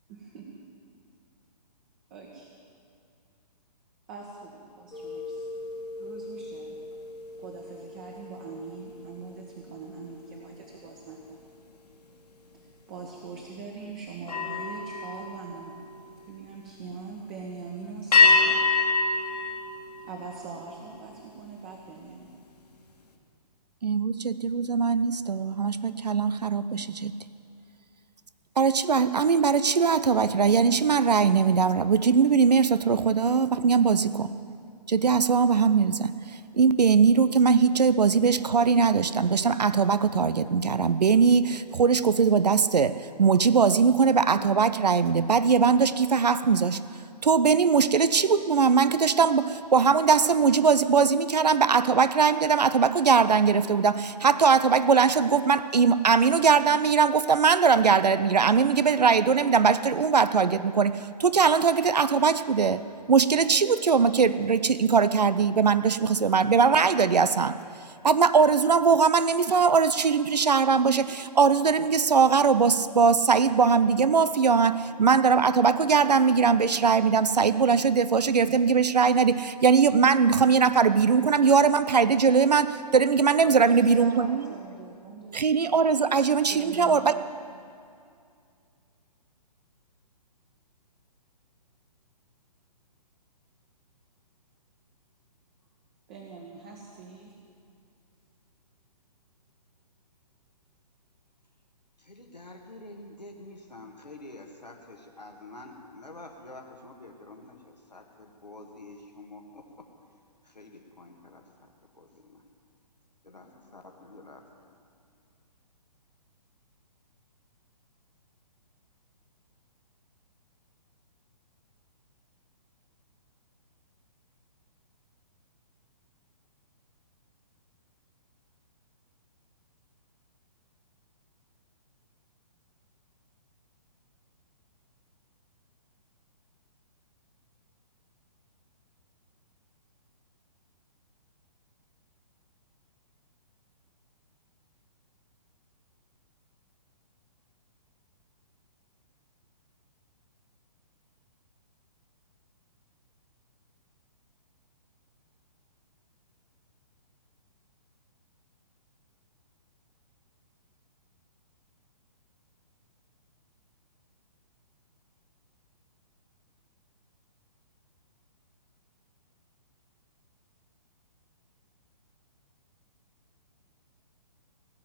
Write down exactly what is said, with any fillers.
Ok. اصل آسترونوتس. روز میشه خدافزی کردیم با امین. امودت میکنم امین دیگه مایکتو باز نکن. بازپرسی داریم شماره های چهار و نه. ببینم کیان، بنیامین و ساهر. اول ساهر صحبت میکنه بعد بنیامین. امروز جدی روز من نیست و همش باید کلم خراب بشه جدی. برای چی باید امین برای چی باید اتابک رای؟ یعنی چی من رای نمیدم؟ وجود میبینی مرسا تو رو خدا وقت میگم بازی کن. جدی اعصابم به هم میریزن. این بنی رو که من هیچ جای بازی بهش کاری نداشتم، داشتم اتابک رو تارگت میکردم. بنی خودش گفته با دست موجی بازی میکنه به اتابک رای میده، بعد یه بند داشت گیف هفت میذاشت. تو بنی مشکل چی بود با من؟ من که داشتم با همون دست موجی بازی بازی میکردم، به اتابک رای میدادم، اتابک رو گردن گرفته بودم. حتی اتابک بلند شد گفت من امین رو گردن میگیرم، گفتم من دارم گردنت میگیرم. امین میگه به رای دو نمیدم، باشه تو اون ور تارگت میکنی. تو که الان تارگتت اتابک بوده. مشکل چی بود که با ما که این کارو کردی؟ به من داشت می‌خواستی به من به من رای دادی اصلا. بعد من آرزورم واقعا من نمیفهمم آرزو چی میتونه شهروند باشه. آرزو داره میگه ساغر رو با با سعید با هم دیگه مافیان، من دارم اتابک رو گردن میگیرم بهش رای میدم. سعید بلند شد دفاعشو گرفته میگه بهش رای ندی. یعنی من میخوام یه نفر رو بیرون کنم، یار من پرده جلوی من داره میگه من نمیذارم اینو بیرون کنی. خیلی آرزو عجیبه. چی میتونم بعد بنیامین هستی؟ خیلی درگیر این دک نیستم. خیلی از سطحش از من نبخت یا وقت شما به احترام میکنم که سطح بازی شما خیلی پایین تر از سطح بازی من. یه لحظه صبر کن یه لحظه.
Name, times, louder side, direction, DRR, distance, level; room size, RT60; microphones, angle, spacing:
voice 1, 0.1-0.6 2.1-2.5 4.1-5.4 6.0-6.8 7.4-11.4 12.5-15.8 16.3-18.6 20.0-22.3 83.4-85.6 86.5-87.2 96.1-97.3, right 4 dB, 35° right, 0 dB, 1.6 m, -42 dB
sound 1, 4.9-10.5 10.9-11.2 14.2-16.4 18.1-20.7, left 4 dB, 70° left, 2.0 m, -27 dB
voice 2, 23.8-27.1 28.6-34.3 34.9-46.8 47.2-62.8 63.1-67.6 68.0-84.4 85.3-87.2, right 5 dB, 75° right, 14 dB, 0.6 m, -21 dB
voice 3, 102.0-109.6 110.4-111.4 111.9-112.4 113.2-114.4, left 2 dB, 90° left, 1 dB, 1.7 m, -47 dB
18.5 x 7.4 x 9.3 m, 2.3 s
figure-of-eight pair, 130°, 21 cm